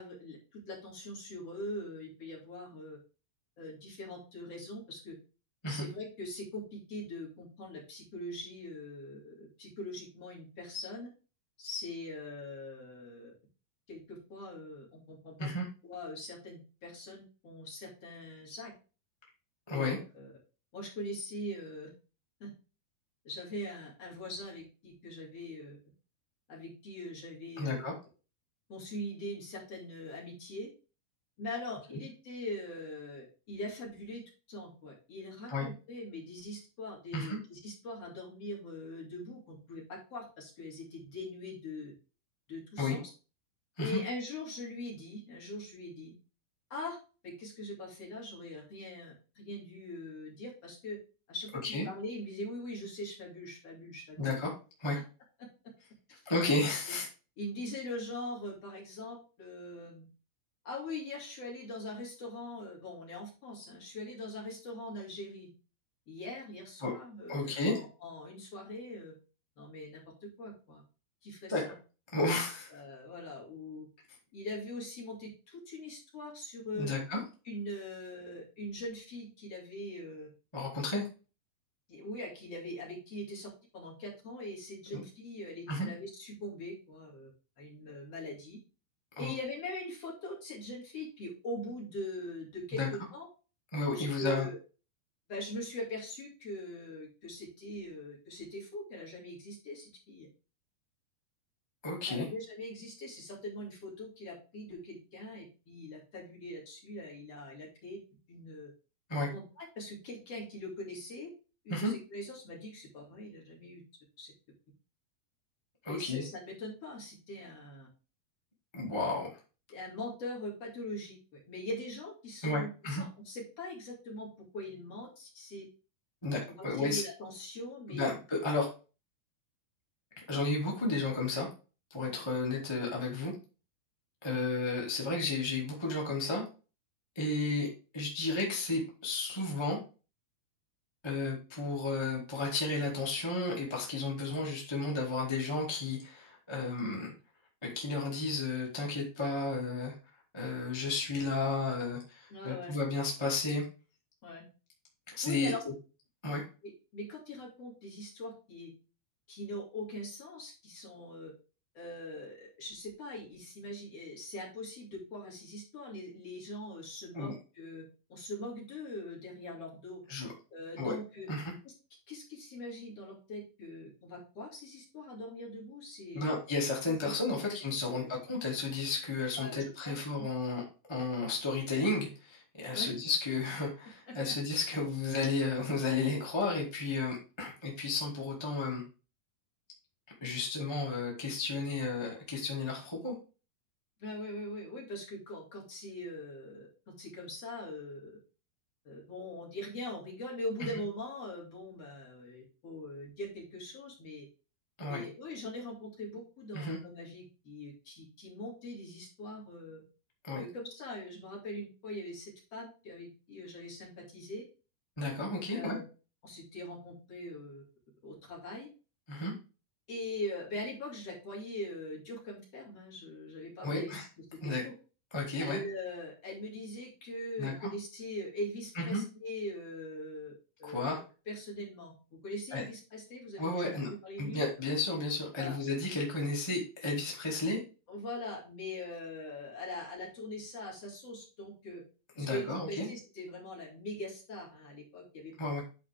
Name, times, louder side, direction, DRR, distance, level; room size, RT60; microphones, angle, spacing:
voice 1, 0.0-3.0 3.6-5.1 5.7-11.1 11.6-13.3 13.9-15.5 15.8-18.7 19.7-20.3 20.7-21.9 22.4-22.5 23.2-25.8 26.5-27.9 28.7-30.7 31.4-34.2 34.5-41.9 42.5-43.1 43.8-46.1 46.7-47.0 47.2-51.0 51.3-54.3 56.1-56.2 56.9-57.0 57.4-60.0 60.6-65.5 66.1-69.1 69.6-70.8 71.2-71.7 72.7-73.9 74.3-76.9 77.4-80.3 81.9-87.3 87.6-88.6 89.2-93.3 93.9-94.6 95.3-100.3 102.1-108.0 108.3-108.7 109.3-111.3 111.6-113.8 114.2-114.3 115.9-117.9 119.7-125.7 126.8-128.1 132.1-132.3 144.3-144.5 152.3-152.8 154.2-154.5 155.2-155.6 156.6-158.7 159.3-161.3 161.7-167.8 168.1-170.0 170.5-171.3 171.6-171.7 172.1-176.4 177.0-177.6 177.9-178.1 179.4-180.3 182.7-182.9 184.1-184.2 194.0-198.2 198.8-204.3 204.9-209.8 210.3-214.4 215.5-215.8 216.2-217.6 218.0-218.7 219.9-224.7 225.4-230.3 230.6-234.4 235.4-235.6 237.9-241.8 242.1-245.3, left 1 dB, 40° left, -3 dB, 3.3 m, -42 dB
voice 2, 19.7-20.0 27.6-27.9 31.9-32.0 35.5-35.7 37.1-37.4 42.8-43.0 43.8-44.0 51.7-51.8 54.2-54.5 54.8-55.0 56.2-57.1 66.8-66.9 67.3-67.7 71.5-71.6 72.1-72.7 76.7-77.2 80.5-81.1 84.9-85.0 85.7-85.9 89.1-89.3 92.7-92.9 93.7-94.5 101.8-102.3 109.1-109.3 111.7-111.9 115.8-116.2 118.7-119.3 122.4-123.0 126.2-127.0 127.9-128.7 130.3-131.5 131.9-133.3 134.2-136.4 137.1-137.7 137.9-139.8 141.0-147.1 147.6-149.9 150.3-153.6 155.1-155.5 156.2-156.4 167.1-167.3 170.1-170.3 170.8-170.9 171.3-171.5 176.1-180.6 180.9-188.8 190.2-193.1 200.6-200.8 204.8-205.0 206.5-206.8 210.2-210.4 215.0-215.8 219.1-219.3 223.6-224.1 224.4-224.6 225.1-225.6 227.4-227.7 228.7-229.0 230.6-231.0 232.5-232.6 233.4-233.9 234.2-237.6 242.2-242.9 245.4-245.6, left 3 dB, 15° left, -3 dB, 1.0 m, -33 dB
10.5 x 4.6 x 3.5 m, 0.33 s
omnidirectional pair, 4.6 m